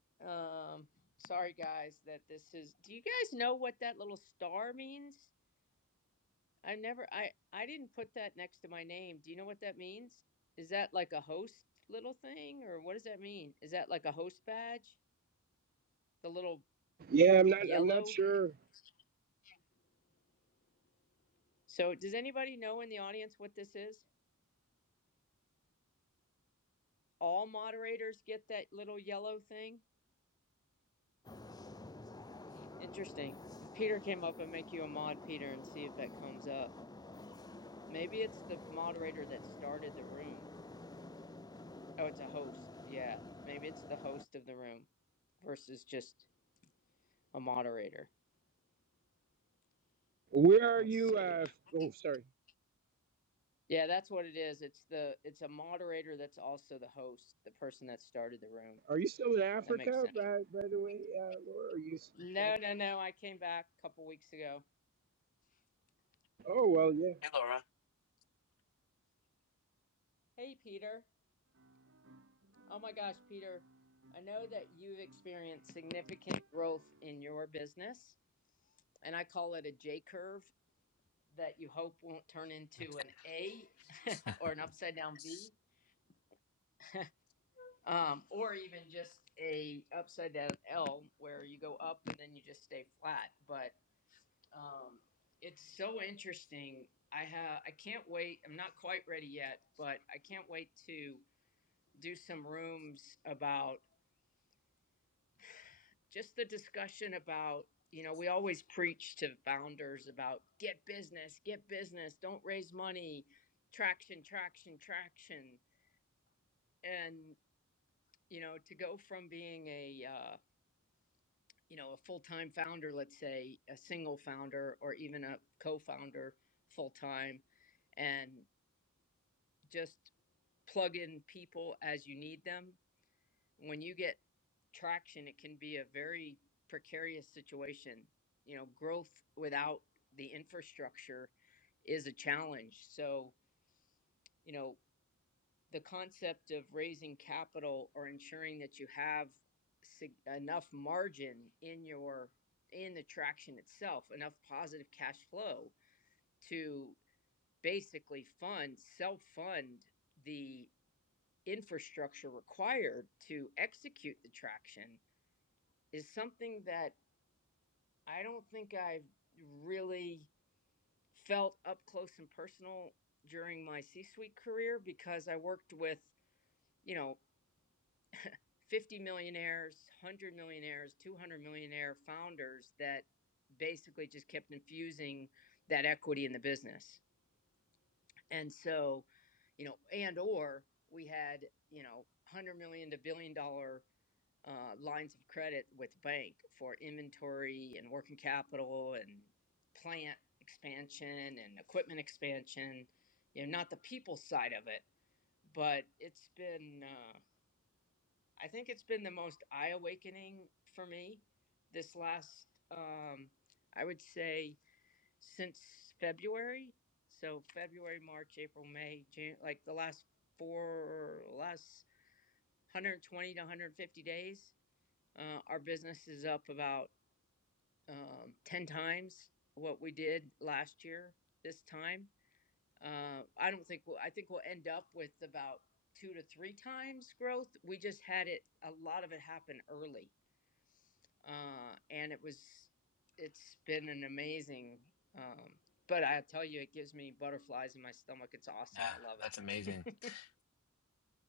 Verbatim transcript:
Um, sorry guys that this is. Do you guys know what that little star means? I never. I I didn't put that next to my name. Do you know what that means? Is that like a host little thing, or what does that mean? Is that like a host badge? The little Yeah, I'm not. I'm not yellow. sure. So, does anybody know in the audience what this is? All moderators get that little yellow thing. Interesting. Peter came up and make you a mod, Peter, and see if that comes up. Maybe it's the moderator that started the room. Oh, it's a host. Yeah, maybe it's the host of the room versus just a moderator. Where are Let's you? see. Uh, oh, sorry. Yeah, that's what it is. It's the it's a moderator that's also the host, the person that started the room. Are you still in That makes Africa, sense. by, by the way, uh, Laura? Are you? No, no, no. I came back a couple weeks ago. Oh well, yeah. Hey, Laura. Hey, Peter. Oh my gosh, Peter. I know that you've experienced significant growth in your business, and I call it a J curve that you hope won't turn into an A or an upside down V, um, or even just a upside down L where you go up and then you just stay flat. But um, it's so interesting. I have I can't wait. I'm not quite ready yet, but I can't wait to do some rooms about just the discussion about, you know, we always preach to founders about get business, get business, don't raise money, traction, traction, traction. And, you know, to go from being a, uh, you know, a full-time founder, let's say a single founder or even a co-founder full-time, and just plug in people as you need them. When you get traction, it can be a very precarious situation. You know, growth without the infrastructure is a challenge. So, you know, the concept of raising capital or ensuring that you have sig- enough margin in your in the traction itself, enough positive cash flow to basically fund, self-fund the infrastructure required to execute the traction is something that I don't think I've really felt up close and personal during my C-suite career, because I worked with, you know, fifty millionaires, one hundred millionaires, two hundred millionaire founders that basically just kept infusing that equity in the business. And so, you know, and or we had, you know, one hundred million to billion dollar uh, lines of credit with bank for inventory and working capital and plant expansion and equipment expansion, you know, not the people side of it, but it's been, uh, I think it's been the most eye-awakening for me this last, um, I would say, since February. So February, March, April, May, June, like the last four, last one hundred twenty to one hundred fifty days, uh, our business is up about um, ten times what we did last year this time. Uh, I don't think we'll, I think we'll end up with about two to three times growth. We just had it, a lot of it happen early. Uh, and it was, it's been an amazing, um, but I tell you, it gives me butterflies in my stomach. It's awesome. I Yeah, love it. that's amazing.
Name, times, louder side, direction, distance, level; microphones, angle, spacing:
voice 1, 0.2-0.9 1.2-5.2 6.6-10.1 10.6-11.6 11.9-14.8 16.2-16.6 17.7-18.1 19.5-19.6 21.7-24.0 27.2-29.8 32.8-36.7 37.9-40.5 42.0-42.5 42.9-43.2 43.5-44.8 45.4-46.1 47.3-48.1 51.1-51.4 53.7-57.2 57.6-58.8 59.7-59.9 62.1-64.6 70.4-71.0 72.7-73.6 74.1-78.0 79.0-80.4 81.3-85.5 86.8-87.1 87.6-93.7 94.5-95.0 95.4-96.9 97.1-101.2 101.9-103.8 105.4-105.8 106.1-107.6 107.9-113.2 113.7-115.6 116.8-117.3 118.3-120.4 121.7-126.3 126.7-127.4 128.0-128.4 129.7-129.9 130.7-132.7 133.6-134.2 134.7-136.4 136.7-138.0 138.5-139.1 139.4-139.8 140.1-141.3 141.8-143.3 144.5-144.7 145.7-149.3 149.9-152.3 152.7-155.7 156.4-156.9 157.6-159.8 160.3-160.7 161.5-165.0 165.9-166.9 168.1-169.1 169.4-170.3 171.3-172.9 173.2-176.0 176.9-177.2 178.1-178.4 178.7-183.0 183.6-185.3 185.7-187.0 188.3-189.0 189.6-190.6 190.9-193.8 194.4-199.2 199.7-200.2 200.5-202.9 203.3-204.8 205.5-206.1 206.4-207.2 208.4-210.5 210.7-211.2 211.7-212.4 212.7-213.3 213.8-214.6 215.2-216.7 217.2-220.0 220.4-221.8 222.7-224.5 225.1-226.9 227.9-229.3 229.6-231.1 231.4-232.1 232.8-235.6 236.0-240.1 241.2-242.6 243.2-244.8 245.1-245.5 245.9-249.3 249.7-250.1, left 4 dB, 40° left, 1.1 m, -43 dB
voice 2, 17.0-18.5 50.3-52.2 58.9-62.1 62.4-62.5 66.4-67.2, right 6 dB, 40° right, 0.3 m, -31 dB
sound 1, 31.2-44.2, left 2 dB, 20° left, 0.7 m, -51 dB
voice 3, 67.2-67.6 82.8-82.9 83.2-83.3 84.1-84.4 85.2-85.5 248.7-250.4, left 7 dB, 90° left, 0.6 m, -42 dB
sound 2, 71.5-77.1, right 2 dB, 60° right, 3.1 m, -64 dB
head